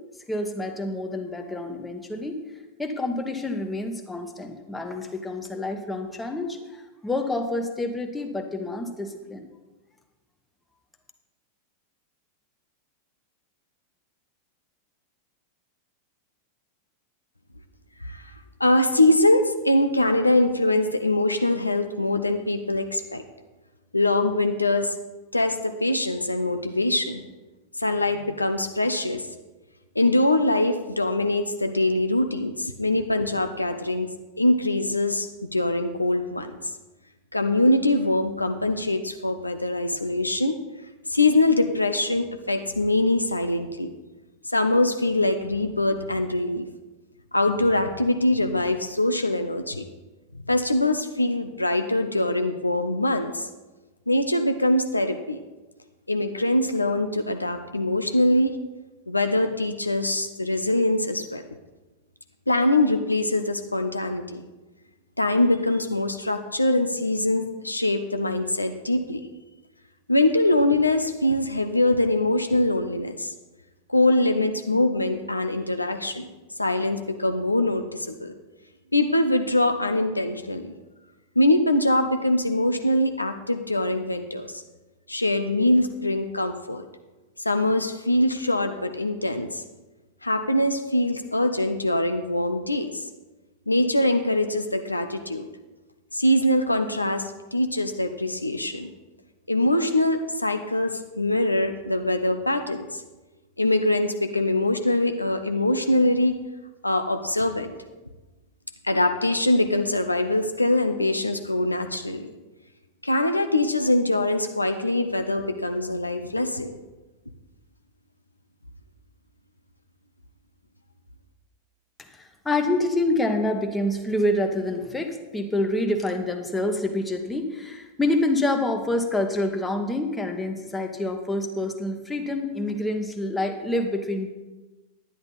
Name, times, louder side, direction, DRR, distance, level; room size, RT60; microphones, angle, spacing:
voice 1, 0.3-2.4 2.8-9.5 122.1-134.3, left 1 dB, 10° left, 4 dB, 1.1 m, -27 dB
voice 2, 18.6-23.2 23.9-24.9 25.3-27.2 27.8-29.3 30.0-34.1 34.4-36.7 37.3-40.6 41.1-43.9 44.5-46.7 47.3-49.9 50.5-53.5 54.1-55.4 56.1-58.6 59.1-61.4 62.5-64.4 65.2-69.2 70.1-73.3 73.9-76.3 76.6-78.3 78.9-80.7 81.4-84.6 85.1-86.8 87.4-89.6 90.2-93.1 93.7-95.5 96.1-98.9 99.5-103.0 103.6-106.3 106.8-107.7 108.8-112.3 113.0-116.8, left 1 dB, 85° left, 7 dB, 0.6 m, -23 dB
10.5 x 10.0 x 4.1 m, 1.2 s
figure-of-eight pair, 90°, 0 cm